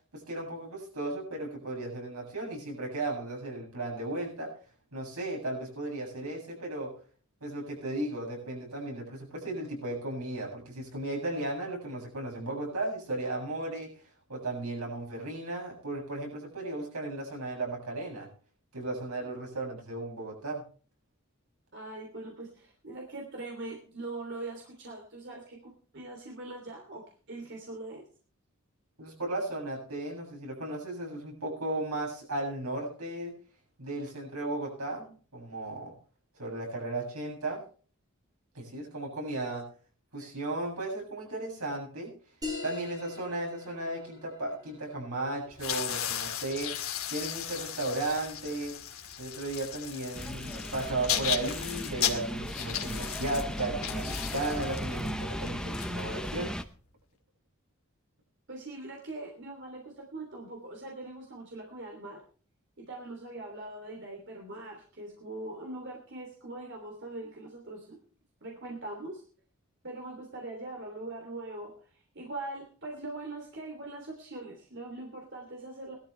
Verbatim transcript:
pues que era un poco costoso, pero que podría ser una opción y siempre quedamos de hacer el plan de vuelta. No sé, tal vez podría ser ese, pero pues lo que te digo, depende también del presupuesto y del tipo de comida, porque si es comida italiana, lo que más se conoce en Bogotá, historia de amore o también la Monferrina, por, por ejemplo, se podría buscar en la zona de la Macarena, que es la zona de los restaurantes de Bogotá. Ay, bueno, pues mira que Treme no lo había escuchado. ¿Tú sabes qué comida sirven allá o en qué zona es? Entonces por la zona T, no sé si lo conoces, eso es un poco más al norte del centro de Bogotá, como sobre la carrera ochenta. Y sí, es como comida fusión, puede ser como interesante. También esa zona, esa zona de Quinta, Pa- Quinta Camacho, la zona C, tiene muchos restaurantes. El otro día también pasaba por ahí, veía algunos como comida asiática, mexicana, la comida. Pues sí, mira que mi mamá le gusta como de todo un poco, o sea, a ella le gusta mucho la comida del mar. Y también nos había hablado de ir a Hipermar, que es como un lugar que es como, digamos, también que nosotros frecuentamos, pero me gustaría llevarlo a un lugar nuevo. Igual, pues lo bueno es que hay buenas opciones, lo, lo importante es hacerlo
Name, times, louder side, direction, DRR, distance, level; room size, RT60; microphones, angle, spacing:
voice 1, 0.1-4.5 4.9-6.9 7.4-13.9 14.3-18.3 18.7-20.6 29.0-33.3 33.8-35.9 36.4-37.6 38.5-39.6 40.1-42.1 42.6-46.7 47.1-48.8 49.2-56.5, right 2 dB, 85° right, -1 dB, 7.7 m, -35 dB
voice 2, 21.7-28.0 58.5-62.2 62.8-68.0 68.4-69.2 69.8-75.9, right 2 dB, 55° right, 0 dB, 3.2 m, -42 dB
sound 1, 42.4-47.5, left 4 dB, 15° right, 6.7 m, -44 dB
sound 2, 45.5-56.6, left 10 dB, 70° left, 2.1 m, -36 dB
sound 3, 50.1-56.6, equal, 5° left, 0.8 m, -37 dB
19.5 x 13.0 x 3.4 m, 0.41 s
head